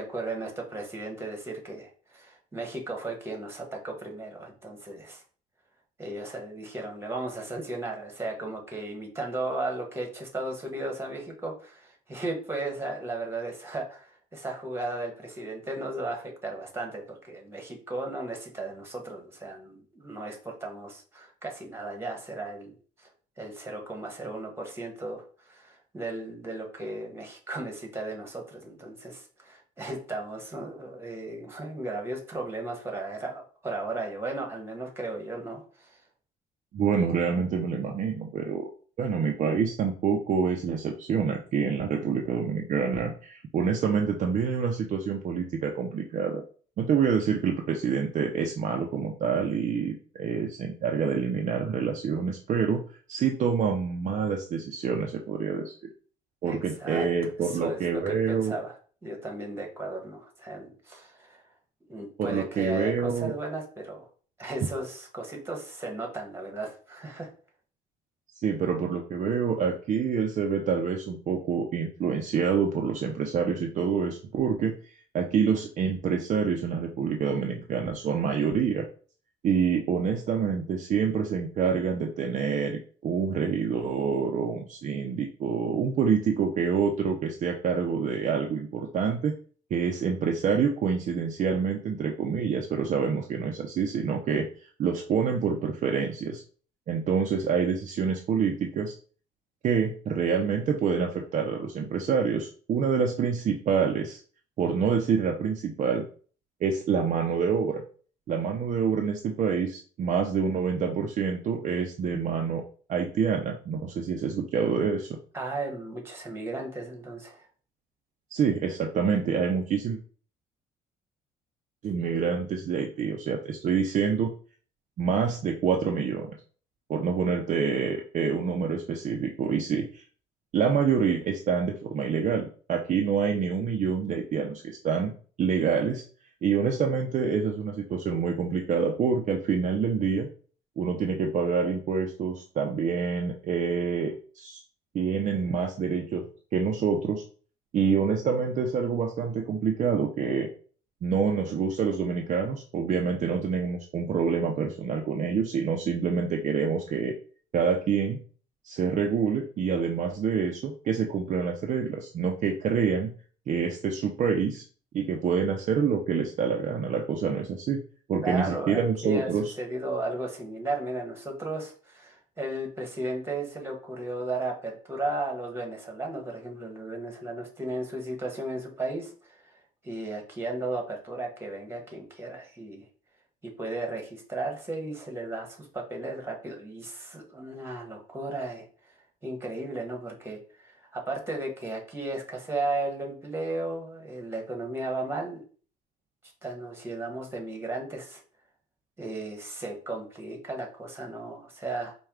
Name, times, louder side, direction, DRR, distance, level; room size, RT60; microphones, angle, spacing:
voice 1, 0.0-5.2 6.0-23.1 23.4-36.0 56.5-57.1 57.6-58.7 59.0-61.4 61.9-64.1 64.4-67.3 115.3-117.5 168.2-169.3 169.6-179.5 179.8-182.8 183.4-188.7 189.2-195.4 196.4-198.2 199.0-201.9, right 2 dB, 15° right, 1 dB, 1.2 m, -35 dB
voice 2, 36.7-38.7 39.0-46.4 46.8-52.8 53.1-55.7 56.4-58.6 62.2-63.3 68.4-74.7 75.1-78.9 79.4-89.3 89.7-94.5 94.8-96.4 96.9-98.9 99.6-104.2 104.6-106.1 106.6-107.8 108.3-112.6 112.9-115.2 118.3-120.0 121.8-124.3 125.0-126.3 126.9-130.0 130.5-135.1 135.4-136.0 136.4-140.3 140.8-144.6 144.9-147.2 147.7-150.5 151.0-157.1 157.5-158.2 158.6-163.1 163.5-164.6 164.9-167.8 168.1-169.5, right 6 dB, 45° right, 1 dB, 0.5 m, -27 dB
4.4 x 2.3 x 3.6 m, 0.41 s
cardioid pair, 110°, 17 cm